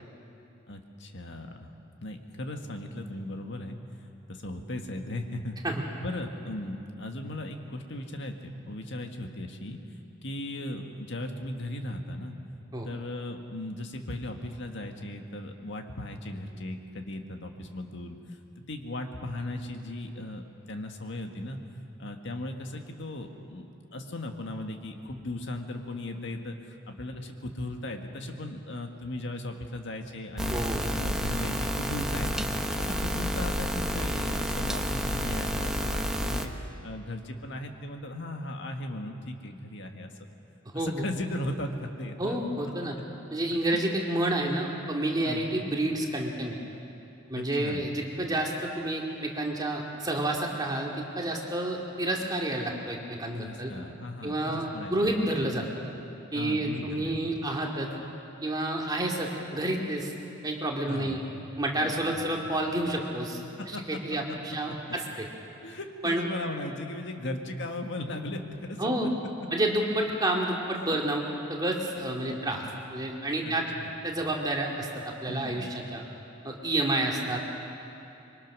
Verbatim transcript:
अच्छा. नाही खरंच सांगितलं तुम्ही बरोबर आहे. तसं होतच आहे ते. बरं अं, अजून मला एक गोष्ट विचारायची विचारायची होती अशी, की अ, ज्यावेळेस तुम्ही घरी राहता ना, हो. तर अ, जसे पहिले ऑफिसला जायचे, तर वाट पाहायचे घरचे, की कधी येतात ऑफिसमधून. तर ती वाट पाहण्याची जी अ, त्यांना सवय होती ना, अ, त्यामुळे कसं की तो अ, असतो ना कोणामध्ये, की खूप दिवसानंतर कोणी येतंय, तर आपल्याला कशी कुतूहलता येते. तसे पण अ, तुम्ही ज्यावेळेस ऑफिसला जायचे आणि हो, हो. घरी येताना एक कुतूहलता येते. ती कुतूहलता आता कुठेतरी चला ऑफिसला गेल्याने कुठेतरी म्हणजे अ, घरचे पण आहेत ते म्हणतात, "हां, हां, आहे म्हणून ठीक आहे, घरी आहे." असं. हो, असं हो. कन्सिडर होतात का ते? हो, हं. होतं ना. म्हणजे इंग्रजीत एक म्हण आहे ना, हं. "फॅमिलिअरिटी ब्रीड्स कंटेम्प्ट." म्हणजे अच्छा. जितकं जास्त तुम्ही एकमेकांच्या सहवासात राहाल, तितका जास्त तिरस्कार यायला लागतो एकमेकांबद्दल तिरस्कार. हां, हां. किंवा तसंच म्हणायचे गृहीत मला. धरलं जातं, हां, की गृहीत धरलं तुम्ही जातं. आहातच किंवा आहेसच, घरीच आहेस, काही प्रॉब्लेम हां. नाही. मटार सोलत-सोलत कॉल घेऊ शकतोस, अशी काहीतरी अपेक्षा असते. पण तेच मला म्हणायचं की म्हणजे घरची कामं पण लागली होती का हो. सोबत? म्हणजे दुप्पट काम, दुप्पट बर्नआउट सगळंच अ, म्हणजे त्रास म्हणजे आणि त्यात अच्छा. त्या जबाबदाऱ्या असतात आपल्याला हं. आयुष्याच्या. अ, ई-एम-आय असतात.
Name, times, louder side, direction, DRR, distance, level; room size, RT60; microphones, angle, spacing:
voice 1, 0.7-1.7 2.0-3.8 4.3-5.6 6.0-8.4 8.7-9.8 10.2-12.4 12.8-18.2 18.7-20.4 20.7-21.6 22.0-30.6 30.9-32.3 32.8-36.5 36.8-40.1 40.7-42.4 43.5-43.8 45.2-45.5 47.3-48.0 53.3-55.4 56.3-57.6 60.9-61.5 61.8-62.5 63.7-64.0 64.3-64.4 65.6-69.1 71.9-72.8 73.4-73.9 75.3-75.8, left 1 dB, 65° left, 4 dB, 1.9 m, -37 dB
sound 1, 30.4-36.5, equal, 5° right, 1.1 m, -30 dB
voice 2, 30.5-30.9 40.7-41.0 42.2-42.9 43.3-46.5 47.3-53.7 54.2-55.7 56.3-57.9 58.4-60.1 60.4-61.2 61.6-63.4 63.7-65.3 66.0-66.3 68.8-69.1 69.5-71.2 71.5-72.6 72.9-73.7 74.0-76.0 76.4-77.4, right 1 dB, 20° right, -1 dB, 2.5 m, -29 dB
25.5 x 23.5 x 6.2 m, 2.8 s
head